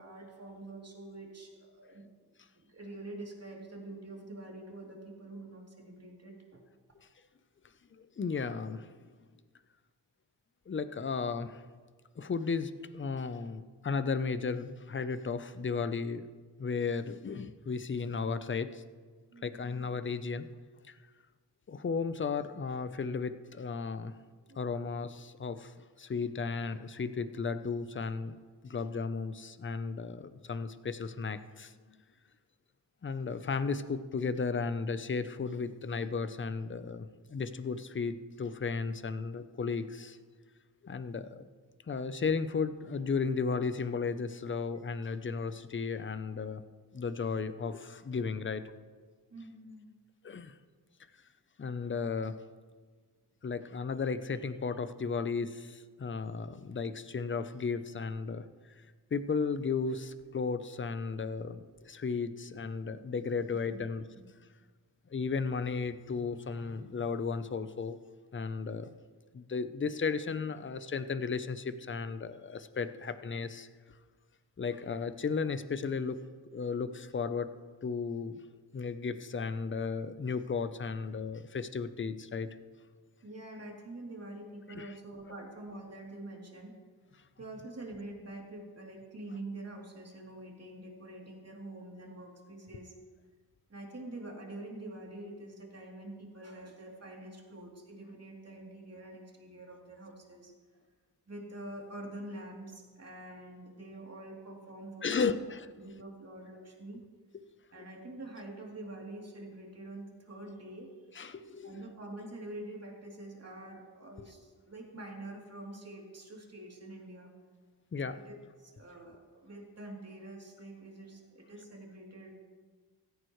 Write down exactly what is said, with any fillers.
art form also which uh, really describes the beauty of Diwali to other people who do not celebrate it. Yeah, like uh, food is uh, another major highlight of Diwali, where we see in our sites, like in our region, homes are uh, filled with uh, aromas of sweet and sweet with laddus and gulab jamuns and uh, some special snacks. And uh, families cook together and uh, share food with neighbors and uh, distribute sweet to friends and colleagues. And uh, uh, sharing food uh, during Diwali symbolizes love and uh, generosity and uh, the joy of giving, right? Mhm. And uh, like another exciting part of Diwali is uh, the exchange of gifts, and uh, people gives clothes and uh, sweets and decorative items, even money to some loved ones also. And uh, the, this tradition uh, strengthen relationships and uh, spread happiness. Like uh, children especially look uh, looks forward to uh, gifts and uh, new clothes and uh, festivities, right? Yeah, and I think in Diwali, people also, apart from all that you mentioned, they also celebrate by pre- uh, like cleaning their houses, renovating, decorating their homes and workspaces. And I think Diva- uh, during Diwali, it is the time when people wear their finest clothes, illuminate the interior and exterior of their houses with uh, earthen lamps, and they all perform for the festivities of Lord Lakshmi. And I think the height of Diwali is celebrated on the third day, and the common celebratory practices are uh, s- like minor from states to states in India. Yeah. It is uh, with Dhanteras, like it is, it is celebrated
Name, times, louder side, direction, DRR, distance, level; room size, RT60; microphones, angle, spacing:
voice 1, 0.0-2.1 2.5-6.6 19.3-19.7 24.5-24.7 49.3-49.9 63.7-63.8 83.2-86.7 87.4-92.9 93.7-100.5 101.3-105.2 105.8-107.0 107.7-110.9 111.6-117.3 117.9-122.4, right 2 dB, 35° right, -1 dB, 3.2 m, -46 dB
voice 2, 8.2-8.9 10.7-11.6 12.2-16.3 16.6-18.8 19.4-20.5 20.9-21.0 21.7-24.1 24.6-28.4 28.6-32.0 33.0-40.2 40.8-41.5 41.9-46.6 46.9-48.6 50.2-50.5 51.6-52.3 53.4-58.4 59.1-64.0 65.1-68.0 68.3-68.9 69.3-73.7 74.6-76.2 76.5-77.5 77.8-78.4 78.7-82.5 84.7-84.9 105.0-105.7 111.2-111.8 117.9-118.2, left 5 dB, 30° left, 12 dB, 0.7 m, -34 dB
16.5 x 14.0 x 3.2 m, 1.5 s
cardioid pair, 85°, 43 cm